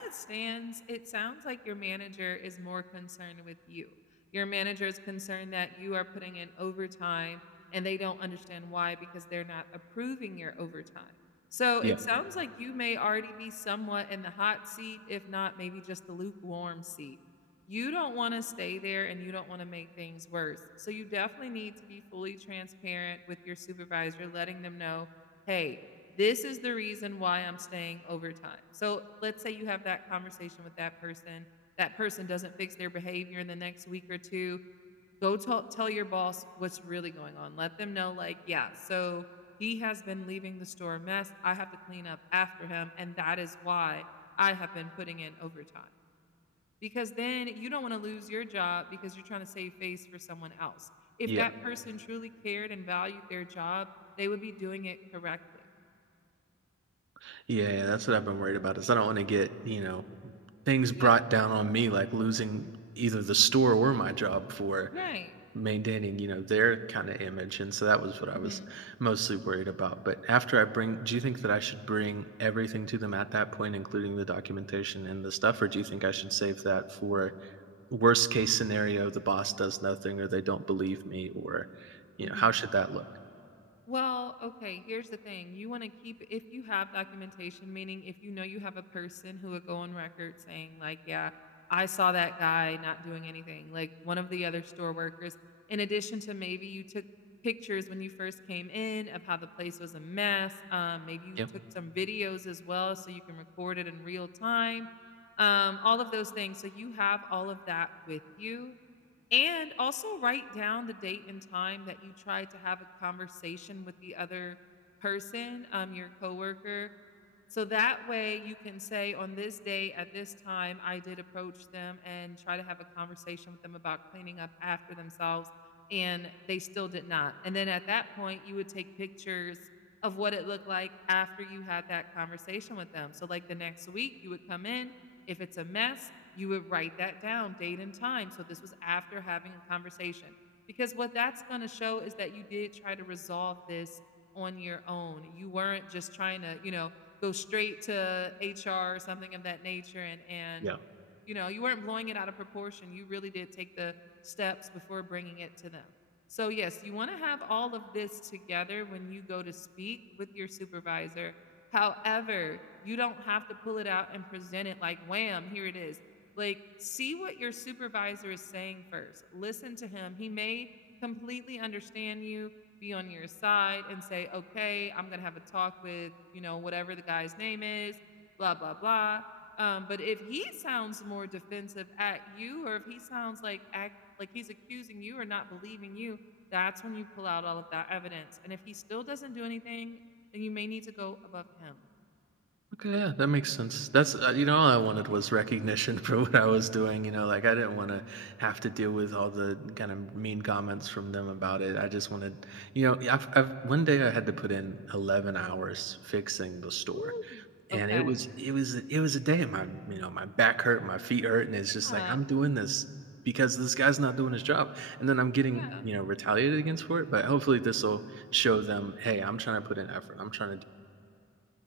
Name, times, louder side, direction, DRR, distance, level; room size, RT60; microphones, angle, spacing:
voice 1, 0.0-3.9 4.3-7.4 7.7-11.1 11.5-17.2 17.7-25.1 25.5-25.8 26.1-31.5 31.8-34.6 35.2-39.2 39.6-44.0 44.4-45.9 46.8-50.8 51.2-53.9 54.2-55.4 60.9-61.2 64.9-65.3 68.3-68.7 77.1-77.3 82.2-82.5 83.9-91.3 91.7-95.3 95.7-97.0 97.4-101.4 101.7-104.9 105.4-108.7 109.3-114.6 115.0-116.9 117.5-125.5 125.9-129.6 130.0-134.9 135.3-136.0 136.4-140.3 140.8-143.9 144.3-146.9 147.2-150.7 151.3-153.9 154.2-155.9 156.3-161.3 161.7-166.0 166.4-170.7 171.0-172.5 172.8-177.9 178.4-179.2 179.6-183.9 184.2-186.2 186.5-190.0 190.3-191.8 206.9-207.5 207.7-208.2 211.8-212.2 215.5-215.8, left 6 dB, 35° left, 16 dB, 0.5 m, -35 dB
voice 2, 57.2-60.0 60.7-65.1 65.5-77.3 77.9-83.0 101.4-101.5 150.6-150.8 192.8-207.1 207.7-212.8 213.3-218.0 218.3-220.6, right 5 dB, 75° right, 16 dB, 0.6 m, -29 dB
24.0 x 18.5 x 8.6 m, 2.5 s
head